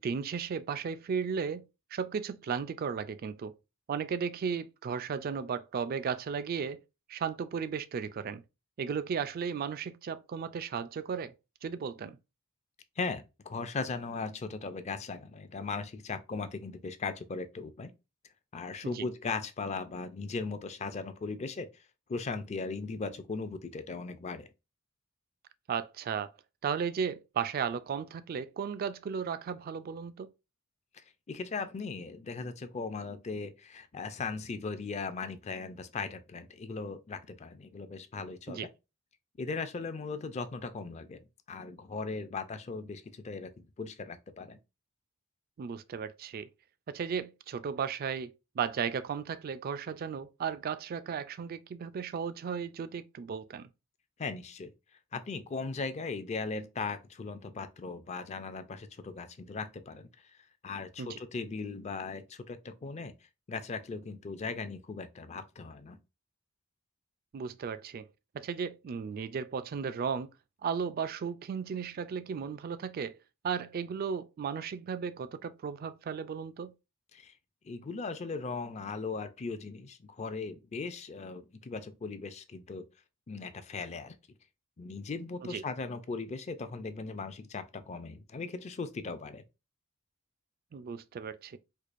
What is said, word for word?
দিন শেষে বাসায় ফিরলে সবকিছু ক্লান্তিকর লাগে কিন্তু অনেকে দেখি ঘর সাজানো বা টবে গাছ লাগিয়ে শান্ত পরিবেশ তৈরি করেন। এগুলো কি আসলেই মানসিক চাপ কমাতে সাহায্য করে? যদি বলতেন। হ্যাঁ, ঘর সাজানো আর ছোট টবে গাছ লাগানো এটা মানসিক চাপ কমাতে কিন্তু বেশ কার্যকর একটা উপায়। আর জি। সবুজ গাছপালা বা নিজের মতো সাজানো পরিবেশে প্রশান্তি আর ইন্দিবাচক অনুভূতিটা এটা অনেক বাড়ে। আচ্ছা, তাহলে এই যে বাসায় আলো কম থাকলে কোন গাছগুলো রাখা ভালো বলুন তো? এক্ষেত্রে আপনি দেখা যাচ্ছে কম আলোতে আ সানসিভেরিয়া, মানি প্ল্যান্ট বা স্পাইডার প্ল্যান্ট এগুলো রাখতে পারেন। এগুলো বেশ ভালোই জি। চলে। এদের আসলে মূলত যত্নটা কম লাগে। আর ঘরের বাতাসও বেশ কিছুটা এরা কিন্তু পরিষ্কার রাখতে পারে। বুঝতে পারছি। আচ্ছা, এই যে ছোট বাসায় বা জায়গা কম থাকলে ঘর সাজানো আর গাছ রাখা একসঙ্গে কিভাবে সহজ হয় যদি একটু বলতেন। হ্যাঁ, নিশ্চয়ই। আপনি কম জায়গায় দেয়ালের তাক, ঝুলন্ত পাত্র বা জানালার পাশে ছোট গাছ কিন্তু রাখতে পারেন। আর ছোট জি। টেবিল বা এক ছোট একটা কোণে গাছ রাখলেও কিন্তু জায়গা নিয়ে খুব একটা ভাবতে হয় না। বুঝতে পারছি। আচ্ছা, এই যে উম নিজের পছন্দের রং, আলো বা শৌখিন জিনিস রাখলে কি মন ভালো থাকে? আর এগুলো মানসিকভাবে কতটা প্রভাব ফেলে বলুন তো? এগুলো আসলে রং, আলো আর প্রিয় জিনিস ঘরে বেশ আ ইতিবাচক পরিবেশ কিন্তু উম একটা ফেলে আরকি। নিজের মতো জি। সাজানো পরিবেশে তখন দেখবেন যে মানসিক চাপটা কমে। আর এক্ষেত্রে স্বস্তিটাও বাড়ে। বুঝতে পারছি।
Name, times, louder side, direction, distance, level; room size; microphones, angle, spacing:
voice 1, 0.0-1.6 1.9-3.5 3.9-6.8 7.1-8.4 8.8-11.3 11.6-12.2 18.8-19.0 25.7-26.3 26.6-30.3 38.5-38.7 45.6-46.5 46.9-53.7 61.0-61.2 67.3-68.1 68.3-70.3 70.6-73.2 73.4-76.7 85.4-85.6 90.7-91.6, right 6 dB, 45° right, 0.3 m, -35 dB
voice 2, 13.0-17.9 18.5-21.7 22.1-24.5 31.3-38.7 39.4-44.6 54.2-54.7 55.1-60.4 60.6-63.1 63.5-66.0 77.1-77.3 77.6-82.9 83.3-84.2 84.8-89.4, left 4 dB, 30° left, 0.4 m, -38 dB
4.6 x 2.4 x 2.5 m
head